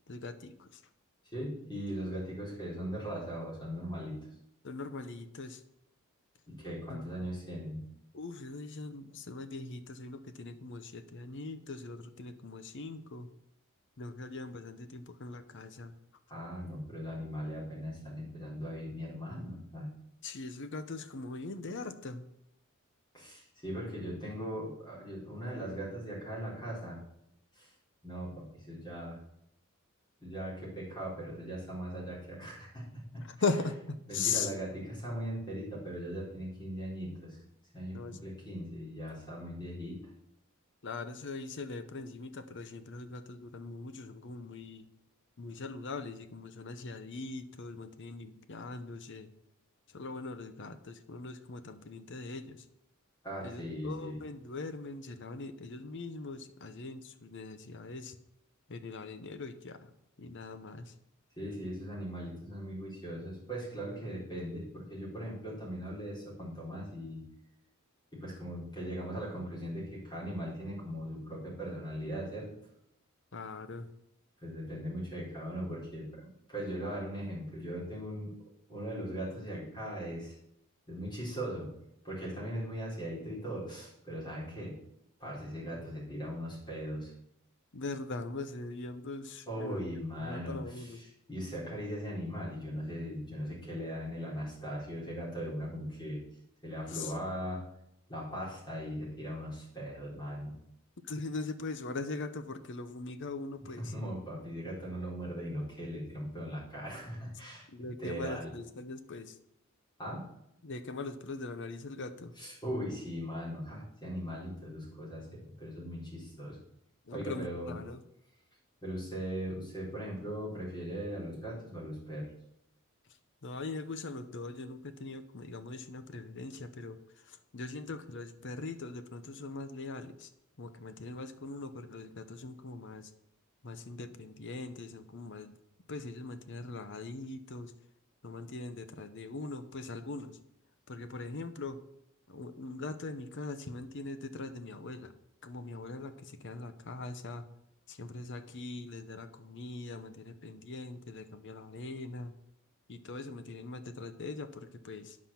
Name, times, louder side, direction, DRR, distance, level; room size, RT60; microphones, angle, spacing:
voice 1, 0.1-0.8 4.6-5.6 6.9-7.3 8.1-13.3 14.0-15.9 20.2-22.2 33.2-34.5 37.9-38.2 40.8-44.9 45.4-49.3 49.9-52.7 53.4-58.2 58.7-59.9 60.2-60.9 73.3-73.9 85.7-85.8 87.7-89.8 90.2-91.0 96.9-97.1 101.1-103.9 107.7-109.4 110.6-112.3 117.0-118.0 123.4-130.3 130.6-133.1 133.6-135.5 135.9-137.7 138.2-140.4 140.9-141.8 142.3-145.1 145.4-147.5 147.9-152.3 152.9-155.2, left 3 dB, 60° left, 10 dB, 0.8 m, -41 dB
voice 2, 1.3-4.1 6.5-7.8 16.3-19.9 23.1-27.0 27.5-27.7 28.0-29.2 30.2-33.2 34.1-37.4 37.7-40.0 53.2-54.2 61.4-67.2 68.1-72.5 74.4-78.3 78.7-80.4 80.9-81.7 82.0-84.8 85.2-87.1 89.5-96.2 96.6-97.7 98.1-100.6 103.8-107.7 108.0-108.5 110.0-110.3 112.4-116.6 117.1-117.8 118.8-122.3, equal, 20° left, -6 dB, 4.0 m, -39 dB
9.6 x 5.9 x 7.1 m, 0.78 s
head